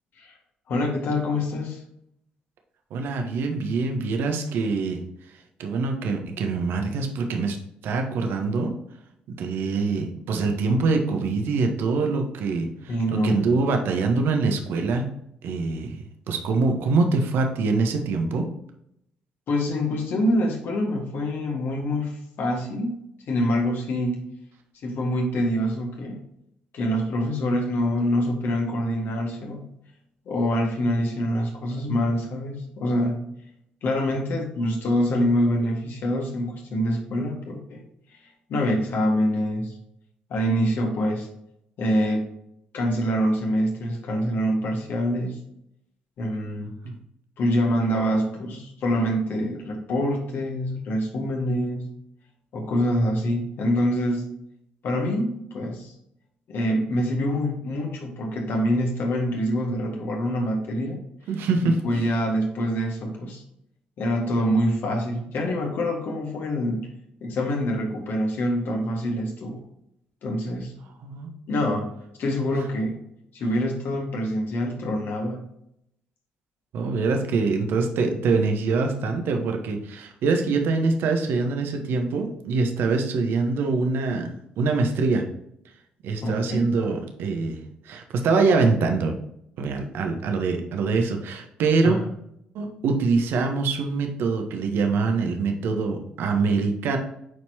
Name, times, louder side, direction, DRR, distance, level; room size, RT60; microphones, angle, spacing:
voice 1, 0.7-1.8 12.9-13.4 19.5-24.2 24.8-26.2 26.7-29.6 30.3-33.2 33.8-37.8 38.2-39.8 40.3-41.3 41.8-42.3 42.7-45.4 46.2-46.7 47.4-51.8 52.5-54.2 54.8-55.9 56.5-61.0 61.6-63.4 64.0-66.9 67.2-69.6 70.2-70.7 71.5-71.9 72.2-73.0 73.3-75.4 86.2-86.7 91.8-92.1, equal, 65° left, 1 dB, 1.8 m, -25 dB
voice 2, 2.9-5.0 5.6-7.6 7.8-8.7 9.3-12.9 13.2-15.0 15.4-16.0 16.3-18.4 46.8-46.9 61.3-61.7 71.0-71.3 76.7-85.2 86.0-89.2 89.6-92.0 92.5-97.0, right 4 dB, 70° right, 4 dB, 1.1 m, -24 dB
9.1 x 4.5 x 2.9 m, 0.75 s
hypercardioid pair, 50°, 4 cm